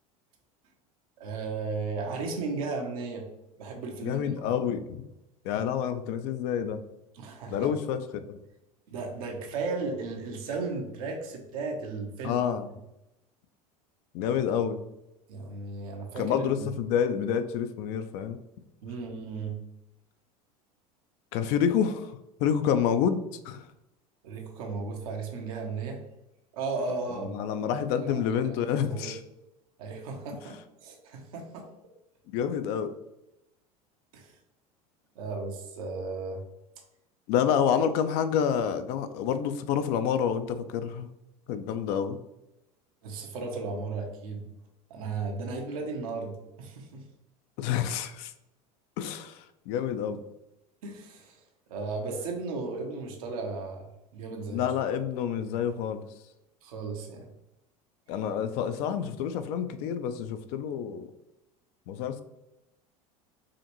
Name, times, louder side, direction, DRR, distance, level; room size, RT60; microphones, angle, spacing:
voice 1, 1.2-3.3 3.6-4.5 7.1-7.7 8.9-12.4 15.3-16.7 18.8-19.6 24.2-26.0 26.5-27.3 27.7-29.1 29.8-31.7 34.1-34.4 35.1-36.4 43.0-44.5 44.9-47.0 50.8-51.4 51.7-54.7 56.6-57.3, right 4 dB, 75° right, 2 dB, 1.0 m, -35 dB
voice 2, 4.0-5.0 5.4-6.8 7.5-8.4 12.2-12.7 14.1-14.8 16.2-18.4 21.3-23.7 27.2-29.2 32.3-33.0 37.3-41.1 41.5-42.2 47.6-48.3 49.0-50.2 54.5-56.0 58.1-61.1 61.9-62.2, left 8 dB, 60° left, 10 dB, 0.4 m, -28 dB
4.9 x 2.5 x 3.0 m, 0.91 s
hypercardioid pair, 90°, 18 cm